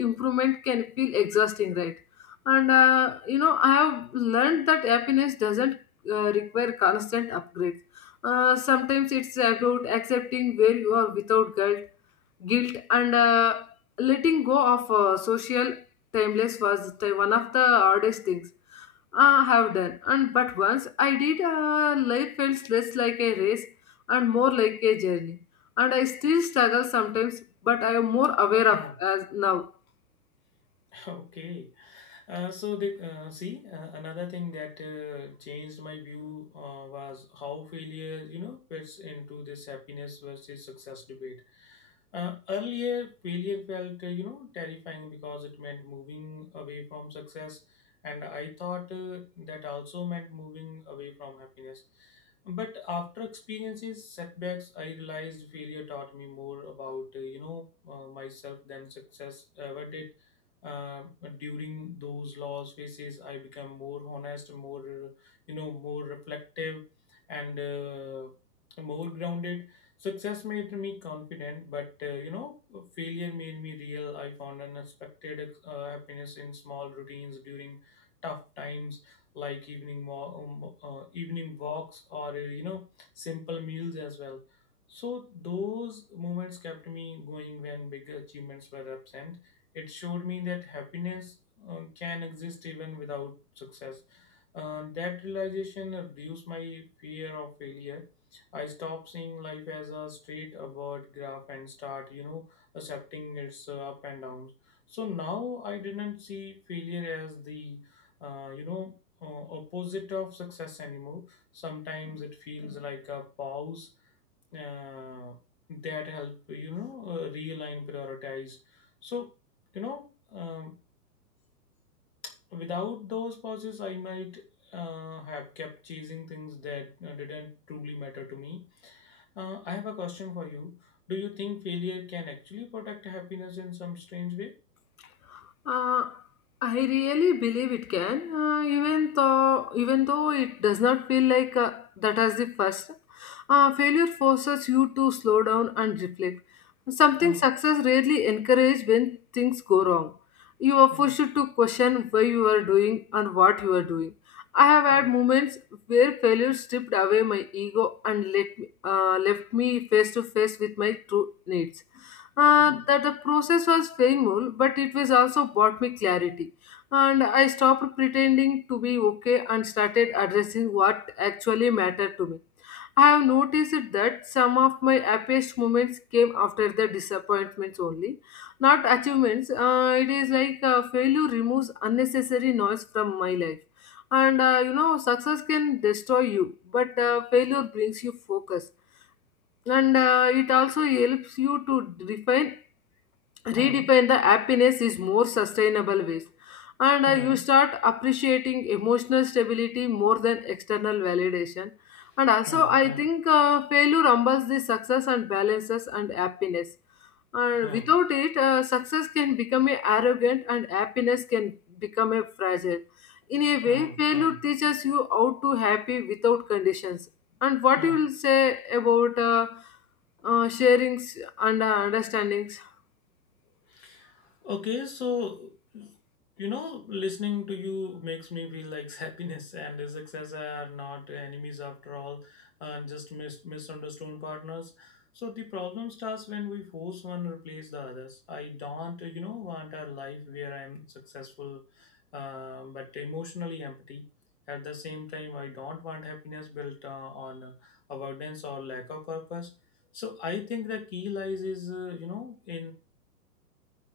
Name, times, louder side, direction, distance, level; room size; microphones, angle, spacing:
voice 1, 0.0-2.0 2.5-5.8 6.0-7.8 8.2-11.9 12.4-13.7 14.0-15.8 16.1-18.9 19.1-23.7 24.1-25.4 25.8-29.7 135.3-135.4 135.7-136.2 136.6-142.9 143.2-146.4 146.9-150.1 150.6-155.6 155.9-161.7 162.0-172.4 172.6-183.6 184.1-188.7 189.7-192.6 193.4-206.7 207.3-211.5 211.8-212.8 213.3-217.0 217.4-219.6 220.2-222.7, left 9 dB, 60° left, 0.7 m, -24 dB
voice 2, 30.9-47.6 48.0-60.1 60.6-68.3 68.8-84.4 84.9-89.4 89.7-98.1 98.3-104.5 104.9-109.0 109.2-113.9 114.5-115.4 115.7-119.3 119.7-120.8 122.2-134.6 147.2-147.4 150.9-151.1 154.9-155.1 162.6-162.8 193.5-193.9 197.1-197.4 201.9-202.2 202.5-203.0 207.5-207.9 213.6-214.4 217.8-218.0 223.7-226.0 226.4-240.8 241.1-244.0 244.5-249.5 249.9-252.7, left 6 dB, 40° left, 2.6 m, -38 dB
9.7 x 4.5 x 6.9 m
figure-of-eight pair, 115°, 49 cm